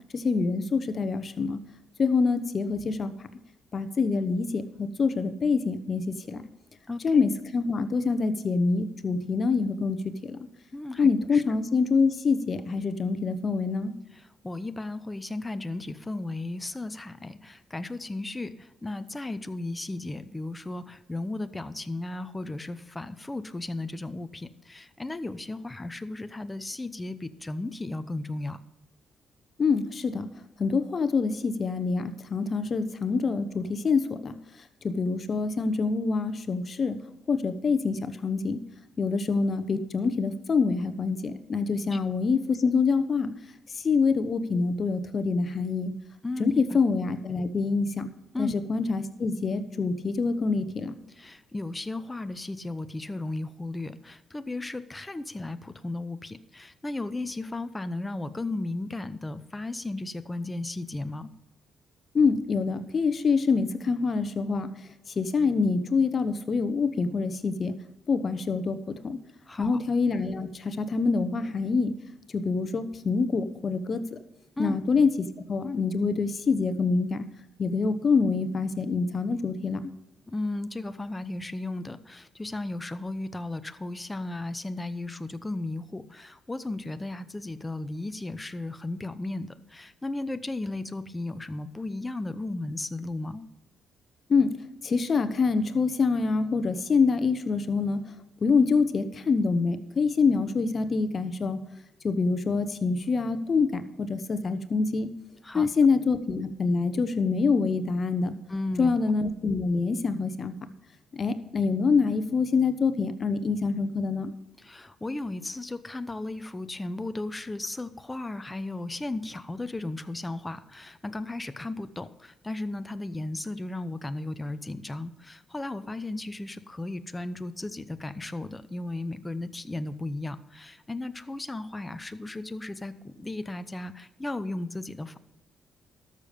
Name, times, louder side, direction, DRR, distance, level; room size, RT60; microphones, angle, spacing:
voice 1, 0.1-1.6 2.0-3.1 3.7-6.4 7.0-10.4 11.0-13.9 29.6-30.3 30.6-34.3 34.8-37.0 37.3-38.6 39.0-43.3 43.8-45.9 46.4-48.1 48.4-50.9 62.1-64.7 65.2-67.7 68.1-69.2 69.6-71.9 72.3-74.2 74.6-75.1 75.5-77.3 77.6-79.8 94.3-94.5 94.8-98.0 98.4-101.6 102.0-105.1 105.5-108.4 108.8-110.5 111.1-114.3, left 4 dB, 40° left, 11 dB, 1.0 m, -25 dB
voice 2, 6.9-7.2 10.7-11.4 14.1-28.6 41.9-42.0 46.2-46.8 48.3-48.5 51.1-61.3 69.5-69.8 74.6-74.8 80.3-93.5 105.4-105.7 108.5-108.9 114.6-135.2, left 2 dB, 15° left, 12 dB, 0.7 m, -35 dB
13.0 x 6.8 x 5.2 m, 0.93 s
cardioid pair, 90°, 0 cm